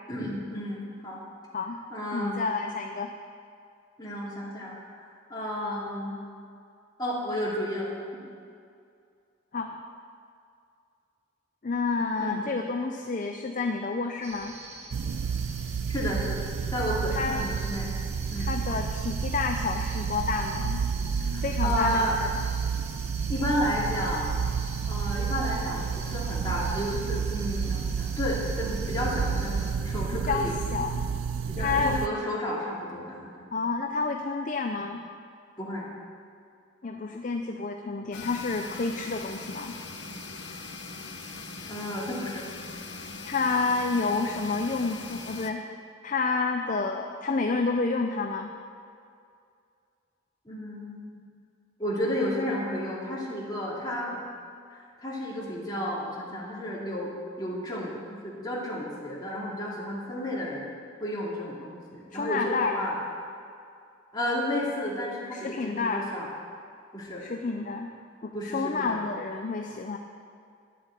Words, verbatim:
嗯，好，好，那我再嗯，来想一个。那我想想，嗯，哦，我有主意了，嗯好，那这个嗯，东西是在你的卧室吗？是的，是的，在我可视范围它之内，它嗯，的体积大小是多大呢？非常大还是？呃，一般来讲，呃，一般来讲不是很大，只有是，嗯，对对，比较小，比较小，手是比较可以，小？比较小，就它和手掌差不多大，哦，那它会通电吗？不会，也不是电器，不会通电，它是可以吃的东西吗？呃，它不是，它有什么用处？哦，不对，它的它每个人都会用它吗？嗯，我觉得有些人会用，它是一个，它它是一个比较，我想想，就是有有整，就是比较整洁的，然后比较喜欢分类的人会用这种东西，然收后有些纳袋儿、人的话，呃，类似，但是它比食这个比较品袋儿、小，不是，食品袋儿，不不是收纳食品袋。的人会喜欢。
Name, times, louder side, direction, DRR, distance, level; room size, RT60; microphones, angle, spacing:
voice 1, 0.1-1.2 1.9-2.4 4.0-6.2 7.0-8.3 12.2-12.4 15.9-17.9 18.3-18.5 21.3-22.2 23.3-24.3 24.9-30.5 31.5-33.5 35.6-35.9 41.7-42.5 50.4-51.2 51.8-54.2 54.7-57.1 57.4-60.7 61.0-63.0 64.1-66.3 66.9-67.2 68.3-69.0, equal, 20° left, -6 dB, 2.6 m, -32 dB
voice 2, 2.1-3.1 9.5-9.8 11.6-14.5 17.1-17.5 18.4-20.9 21.4-22.3 30.1-31.0 31.6-32.0 33.5-35.0 36.8-39.8 43.2-45.6 46.0-48.5 62.1-62.8 65.3-66.1 67.2-70.0, left 4 dB, 40° left, 4 dB, 0.5 m, -29 dB
sound 1, 14.2-29.7, right 3 dB, 35° right, 1.4 m, -45 dB
sound 2, 14.9-32.1, right 6 dB, 70° right, 0.4 m, -30 dB
sound 3, 38.1-45.5, left 3 dB, 55° left, 0.9 m, -41 dB
11.0 x 7.6 x 8.2 m, 2.4 s
head